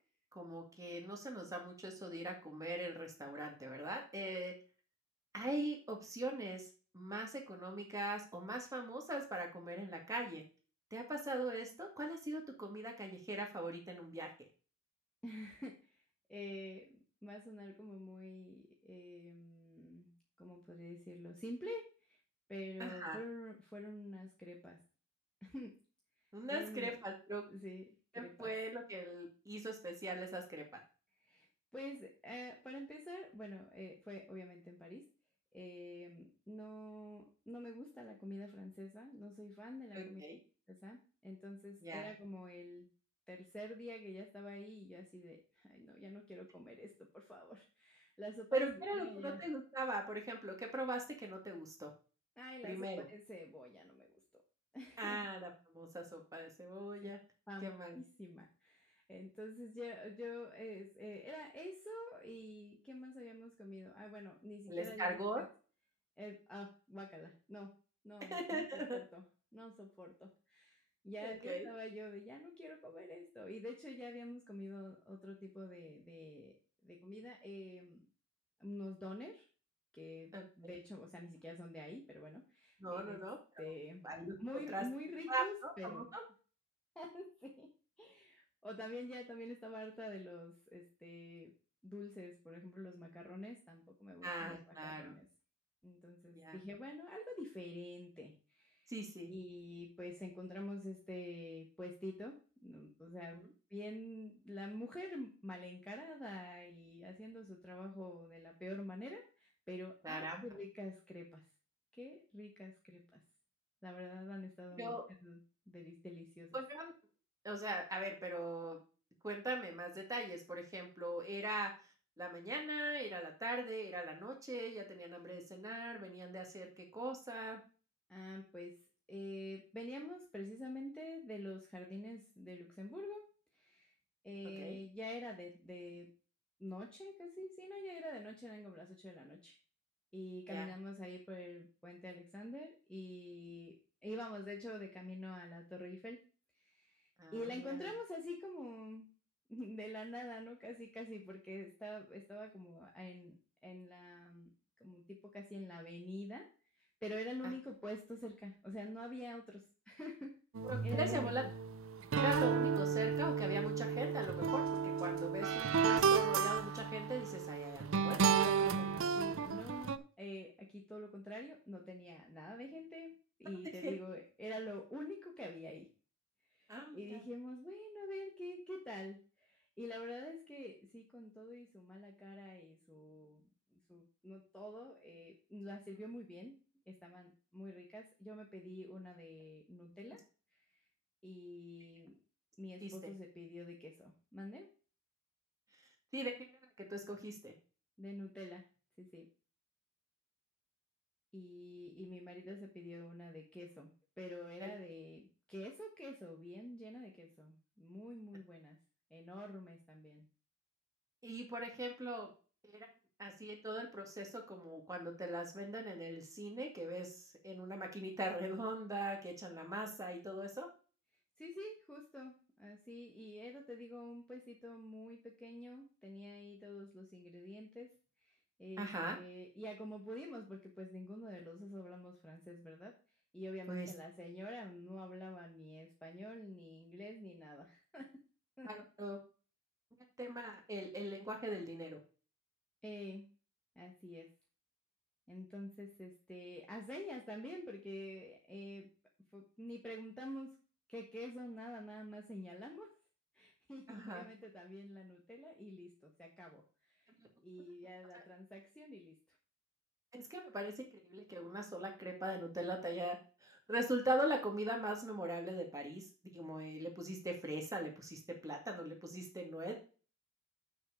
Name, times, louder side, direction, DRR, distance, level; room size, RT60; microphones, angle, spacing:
voice 1, 0.3-4.5 5.3-6.7 6.9-10.4 10.9-14.3 22.8-23.2 26.3-27.4 28.1-30.8 39.9-40.4 41.8-42.0 48.5-51.9 52.6-53.1 55.0-57.2 57.6-58.0 64.7-65.4 68.3-69.0 71.2-71.7 80.3-80.4 82.8-83.7 84.0-84.3 84.7-84.8 85.3-86.2 94.2-95.2 96.3-96.6 98.9-99.3 103.3-103.5 110.0-110.4 114.8-115.0 116.5-116.9 117.4-118.8 119.2-121.7 122.2-127.6 134.6-134.8 140.5-140.7 147.2-147.9 160.6-161.4 162.2-168.3 173.6-174.0 176.7-177.2 192.8-193.1 196.1-196.3 196.8-197.5 204.6-204.7 211.2-212.3 212.7-212.9 213.2-217.2 217.4-220.7 228.8-229.2 233.7-233.9 238.7-239.2 240.2-242.0 253.9-254.2 257.2-257.3 258.1-258.2 260.1-266.1 266.3-269.7, right 1 dB, 15° right, 2 dB, 2.1 m, -41 dB
voice 2, 15.2-16.0 16.3-22.2 22.5-24.8 25.4-25.7 26.5-27.0 27.5-27.8 28.1-28.5 31.3-31.5 31.7-35.0 35.5-40.2 40.7-42.9 43.3-49.4 52.4-54.1 54.7-55.3 57.0-57.1 57.5-65.4 66.2-67.7 68.0-69.2 69.5-76.5 76.8-78.1 78.6-79.4 79.9-80.3 80.6-83.2 83.6-84.1 84.4-86.0 86.9-87.7 88.0-91.5 91.8-95.3 95.8-98.9 99.3-102.3 102.6-103.4 103.7-111.4 112.0-113.2 113.8-114.9 115.2-115.4 115.7-116.5 128.1-128.8 129.1-133.2 133.6-133.9 134.2-136.1 136.6-139.6 140.1-146.2 146.6-149.1 149.5-153.3 153.6-154.5 154.8-156.5 156.8-160.3 160.8-161.3 168.1-173.1 173.4-175.9 176.6-183.4 183.7-186.5 186.9-190.2 191.2-192.1 192.6-194.7 198.0-198.6 199.0-199.3 201.3-208.8 209.1-210.3 221.4-227.9 228.2-228.9 229.2-232.9 233.3-238.1 238.6-238.7 242.8-243.3 243.8-244.3 245.3-248.9 249.3-250.6 250.9-252.9 253.3-256.6 257.4-259.1, left 1 dB, 5° left, -1 dB, 1.3 m, -48 dB
A train is coming through my window, 160.6-170.0, right 6 dB, 60° right, 0.5 m, -33 dB
7.5 x 6.3 x 5.0 m, 0.37 s
head